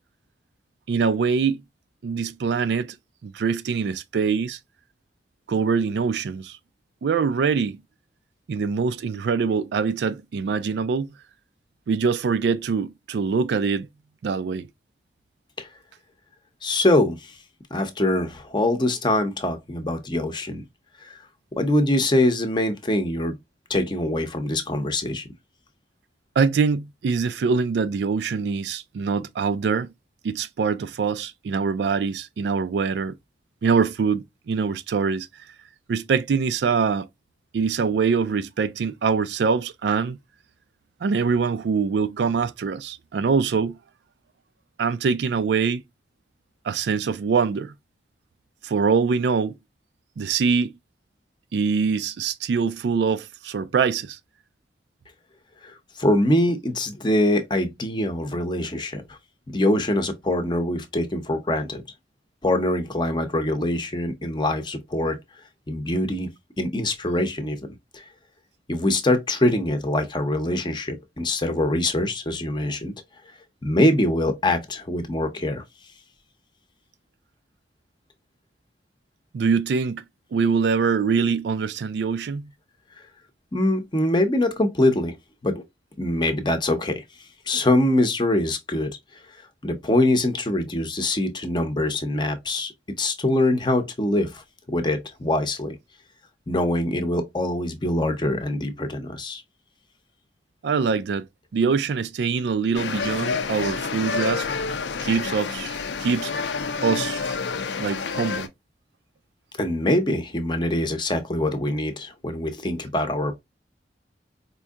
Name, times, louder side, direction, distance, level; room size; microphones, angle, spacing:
voice 1, 0.9-1.6 2.0-3.0 3.2-4.6 5.5-6.6 7.0-7.8 8.5-11.1 11.9-13.9 14.2-14.7 26.4-29.9 30.2-33.2 33.6-35.3 35.9-37.1 37.5-40.2 41.0-43.8 44.8-45.8 46.6-47.7 48.6-49.5 50.2-50.7 51.5-54.2 79.3-80.0 80.3-82.5 100.6-101.3 101.5-104.5 105.0-106.3 106.8-107.4 107.8-108.5, right 5 dB, 70° right, 0.3 m, -24 dB
voice 2, 16.6-17.3 17.7-20.6 21.0-21.2 21.6-23.3 23.7-25.3 55.6-59.2 59.5-61.8 62.4-65.2 65.7-66.3 66.6-68.0 68.7-72.9 73.6-75.6 83.5-85.2 85.4-85.6 86.0-87.0 87.5-89.0 89.6-92.7 93.0-94.4 94.7-95.8 96.5-99.4 109.6-113.4, left 1 dB, 25° left, 0.7 m, -23 dB
sound 1, 102.7-108.5, left 5 dB, 85° left, 0.5 m, -28 dB
4.4 x 2.7 x 2.3 m
head